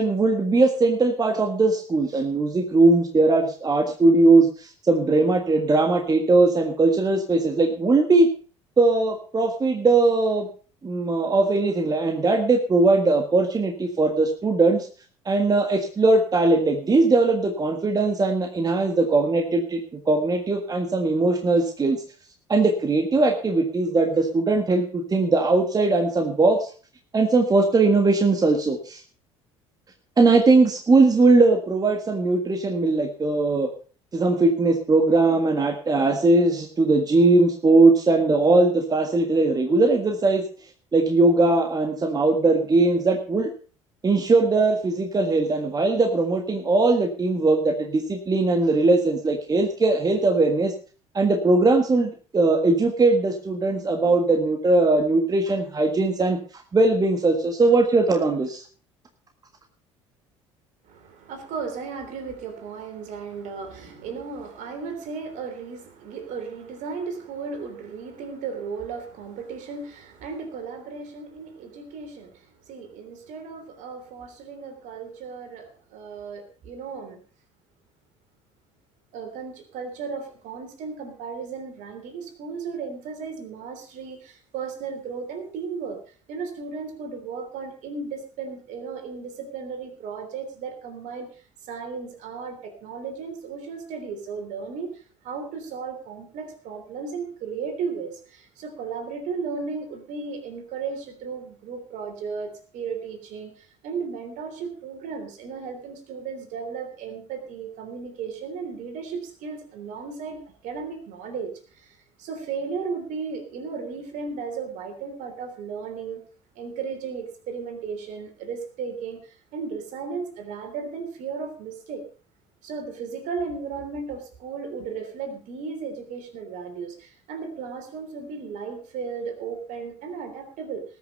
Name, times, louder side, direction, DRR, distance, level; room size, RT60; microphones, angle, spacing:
voice 1, 0.0-8.3 8.8-10.5 10.8-14.9 15.2-22.0 22.5-26.7 27.1-29.0 30.2-33.7 34.1-40.4 40.9-43.5 44.0-50.7 51.1-56.4 56.7-58.6, right 3 dB, 25° right, 5 dB, 1.7 m, -20 dB
voice 2, 60.8-77.2 79.1-91.3 91.6-95.0 95.2-116.2 116.5-122.0 122.6-130.8, right 5 dB, 55° right, 6 dB, 3.5 m, -35 dB
19.5 x 6.6 x 5.5 m, 0.40 s
figure-of-eight pair, 60°, 15 cm